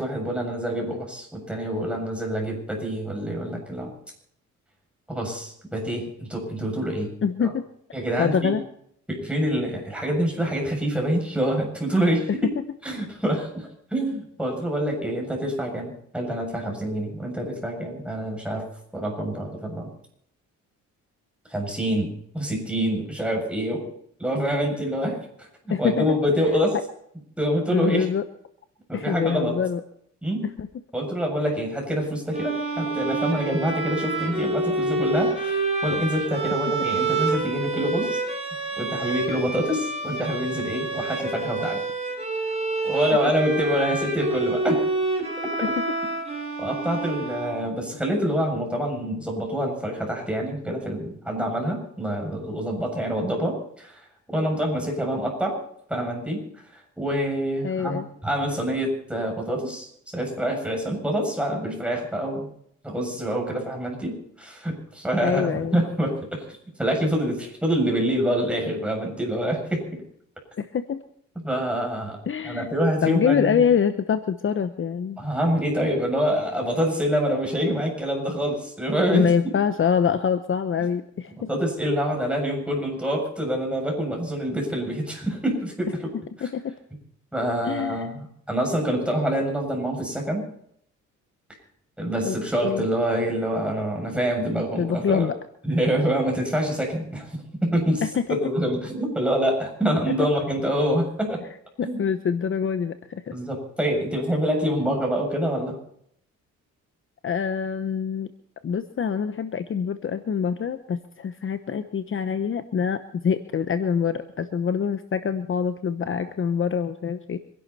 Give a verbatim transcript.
واحد بيقول انا نازل اجيب قرص، والتاني بيقول انا نازل اجيب باتيه ولا ايه، يقول لك لا قرص باتيه، انتوا انتوا بتقولوا ايه يا جدعان؟ في غدا في- فين ال- الحاجات دي؟ مش بتبقى حاجات خفيفه باين اللي هو انتوا بتقولوا ايه؟ فقلت له بقول لك ايه، انت هتدفع كام؟ قال لي انا هدفع خمسين جنيه، وانت هتدفع كام؟ انا مش عارف رقم برضه، فالله خمسين و60 مش عارف ايه، اللي هو فاهم انت اللي هو واجيبه باتيه وقرص. قلت له ايه؟ في حاجه غلط. أمم؟ قلت له لا، بقول لك ايه، هات كده فلوس ده كده، هات انا فاهم، انا جمعت كده، شفت انت جمعت الفلوس دي كلها، ولا نزلت كده، بقول لك ايه، انت تنزل تجيب لي كيلو رز، وانت حبيبي كيلو بطاطس، وانت حبيبي انزل ايه وهات لي فاكهه وتعالى، ولا انا مكتب ولا يا ستي الكل بقى. وقطعت ال بس خليت اللي هو هم طبعا ظبطوها الفرخه تحت يعني وكده، في ال- حد عملها ما- وظبطها يعني وضبها، وانا مطلع ماسكها بقى مقطع، فاهم انت، ايوه وعامل صينيه بطاطس، صينيه فراخ، في صينيه بطاطس بقى بالفراخ بقى، ورز بقى وكده، فاهم انت. ف ايوه ايوه فالاكل فضل فضل بالليل بقى للاخر، فاهم انت اللي هو ف انا في واحد طب فيهم جامد قوي قال يعني، انت بتعرف تتصرف يعني. هعمل ايه طيب، اللي هو بطاطس ايه؟ لا، ما انا مش هيجي معايا الكلام ده خالص، فاهم ما انت. ينفعش، اه لا خلاص صعب قوي. بطاطس ايه اللي هقعد عليها اليوم كله؟ انت وقت ده انا أنا باكل مخزون البيت في البيت. ف انا اصلا كان اقترح عليا ان انا افضل معاهم في السكن، بس بشرط اوكي، اللي هو ايه، اللي هو انا انا فاهم دماغهم بقى، تطبخ لهم ف بقى. ما تدفعش سكن. اللي هو لا، انضمك انت هو. مش الدرجة دي بقى. بالظبط. طيب انت بتحب الاكل من بره بقى وكده ولا؟ أم، بص هو انا بحب اكيد برضو اكل من بره، بس ساعات بقى بيجي عليا ان انا زهقت من الاكل من بره، عشان برضو في السكن بقعد اطلب بقى اكل من بره ومش عارف ايه.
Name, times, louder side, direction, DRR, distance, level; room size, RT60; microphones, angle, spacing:
voice 1, 0.0-3.9 5.1-7.1 7.4-7.5 7.9-8.6 9.1-12.6 12.8-18.6 18.9-19.9 21.5-22.1 22.3-23.9 24.2-26.8 27.4-28.1 28.9-29.5 30.2-30.5 30.9-38.2 38.8-41.8 42.8-44.9 45.2-45.3 46.6-54.0 54.3-55.6 55.9-56.4 56.7-59.9 60.1-62.5 62.8-70.0 71.4-72.2 72.4-73.6 75.2-79.3 81.5-86.1 86.4-86.5 87.3-90.4 92.0-95.3 95.6-97.3 97.6-98.0 98.3-101.4 101.8-102.0 103.3-105.8, equal, 5° right, 0 dB, 7.4 m, -26 dB
voice 2, 7.2-7.7 8.2-8.6 12.3-12.4 25.7-26.0 27.7-28.2 28.9-29.8 30.4-30.7 45.8-45.9 57.6-58.1 65.2-65.8 70.6-71.0 72.3-72.7 73.0-75.2 79.1-81.3 86.4-86.7 87.6-88.1 92.2-92.4 92.6-92.8 94.8-95.3 98.0-98.4 100.1-100.2 101.8-103.3 107.2-108.3 108.6-117.4, left 7 dB, 45° left, 10 dB, 1.0 m, -25 dB
sound 1, 32.3-48.0, right 3 dB, 20° right, 6.5 m, -28 dB
26.0 x 11.5 x 4.3 m, 0.70 s
cardioid pair, 90°, 30 cm